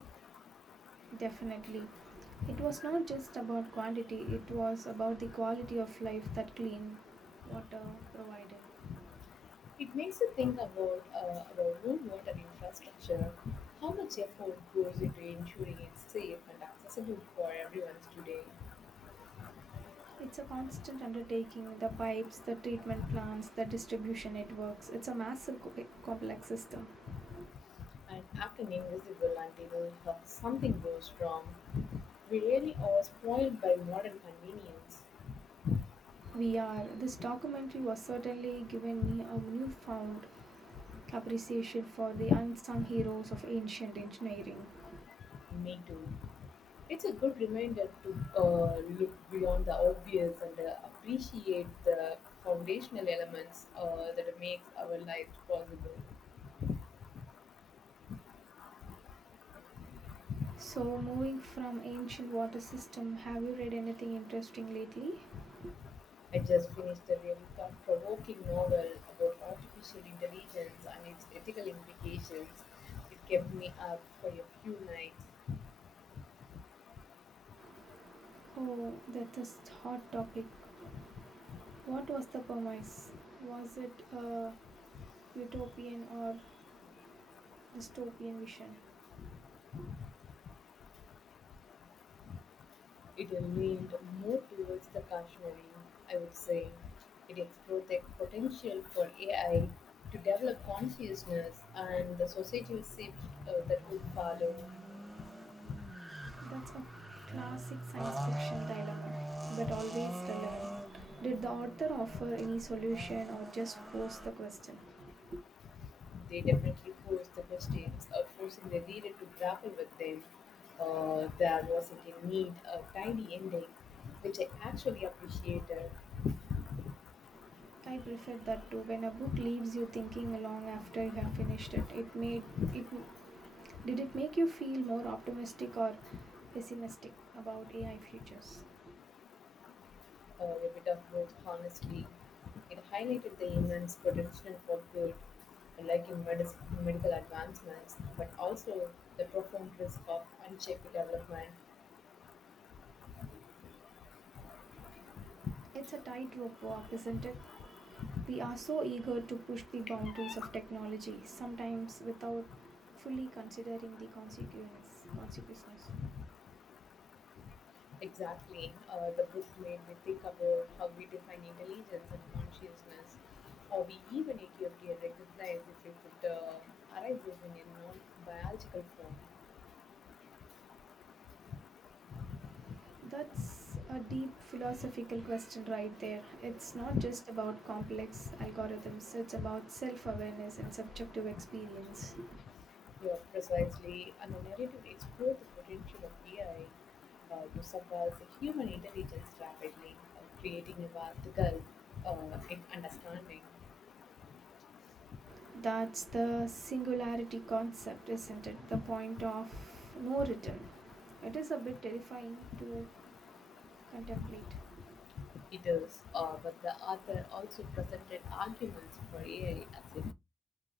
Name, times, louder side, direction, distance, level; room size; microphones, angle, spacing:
voice 1, 1.1-9.2 20.1-27.5 36.2-45.0 60.6-65.7 77.5-89.4 89.7-89.9 106.0-115.4 127.3-138.9 154.6-155.5 155.7-166.0 182.4-192.4 205.3-215.0, right 3 dB, 50° right, 0.8 m, -40 dB
voice 2, 9.9-12.2 13.1-13.3 13.8-15.4 16.1-16.4 17.1-17.9 18.3-18.4 28.1-30.1 30.4-31.4 31.7-31.8 32.3-34.0 35.7-35.8 39.0-39.1 42.3-42.4 45.5-46.0 47.0-50.8 51.1-52.1 52.5-53.4 53.8-54.1 54.4-55.2 55.5-55.9 56.7-56.8 66.3-68.2 68.5-68.9 69.2-69.6 70.6-70.7 71.6-71.7 72.0-72.4 73.3-74.0 74.2-74.3 74.7-75.1 93.3-94.8 95.1-95.5 96.1-96.7 97.4-98.0 98.3-99.7 100.3-101.5 101.8-102.8 103.5-104.6 116.3-116.7 117.1-117.2 117.5-117.8 118.1-119.1 119.4-119.7 120.0-120.2 120.8-121.8 122.2-123.6 124.2-125.1 125.5-125.9 126.2-126.3 131.2-131.3 132.6-132.7 140.4-141.6 141.9-142.0 142.9-145.1 145.8-147.8 148.4-148.9 149.3-150.2 150.7-151.4 157.1-157.2 160.0-160.3 168.2-169.8 170.1-170.9 171.7-171.8 173.7-173.9 174.1-174.7 175.4-175.6 176.2-176.6 177.0-177.2 178.3-178.6 183.4-183.5 186.9-187.0 193.0-194.7 195.2-195.4 196.4-196.6 197.3-197.5 197.9-198.1 198.4-199.1 200.4-201.1 201.4-201.6 202.0-202.4 202.7-202.8 203.1-203.2 215.7-215.9 216.1-216.4 216.6-217.5 218.3-218.7 219.1-219.6 220.0-220.1, left 6 dB, 80° left, 0.3 m, -36 dB
sound 1, 100.8-114.3, right 1 dB, 15° right, 0.5 m, -45 dB
3.0 x 2.3 x 2.4 m
wide cardioid pair, 180°, 0 cm